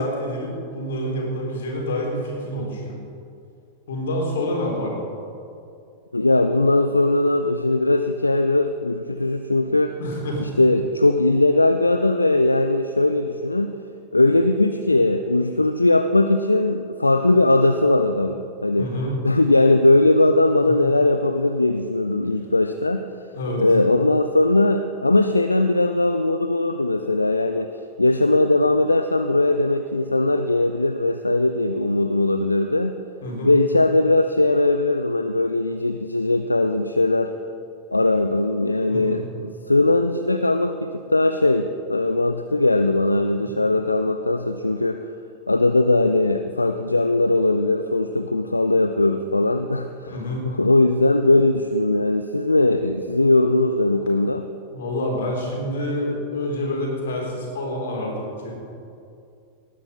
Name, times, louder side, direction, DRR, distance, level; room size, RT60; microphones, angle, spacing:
voice 1, 0.0-3.0 3.9-5.0 10.0-10.5 18.8-19.2 20.7-20.8 23.3-23.6 33.2-33.6 38.9-39.2 50.1-50.4 54.7-58.5, left 1 dB, 60° left, -1 dB, 3.9 m, -27 dB
voice 2, 6.1-9.9 10.4-13.7 14.1-18.9 19.2-23.0 23.6-27.7 28.0-33.0 33.4-37.3 37.9-45.0 45.5-50.1 50.5-54.4, left 2 dB, 85° left, 8 dB, 0.5 m, -19 dB
18.5 x 9.8 x 5.3 m, 2.5 s
figure-of-eight pair, 90°, 0 cm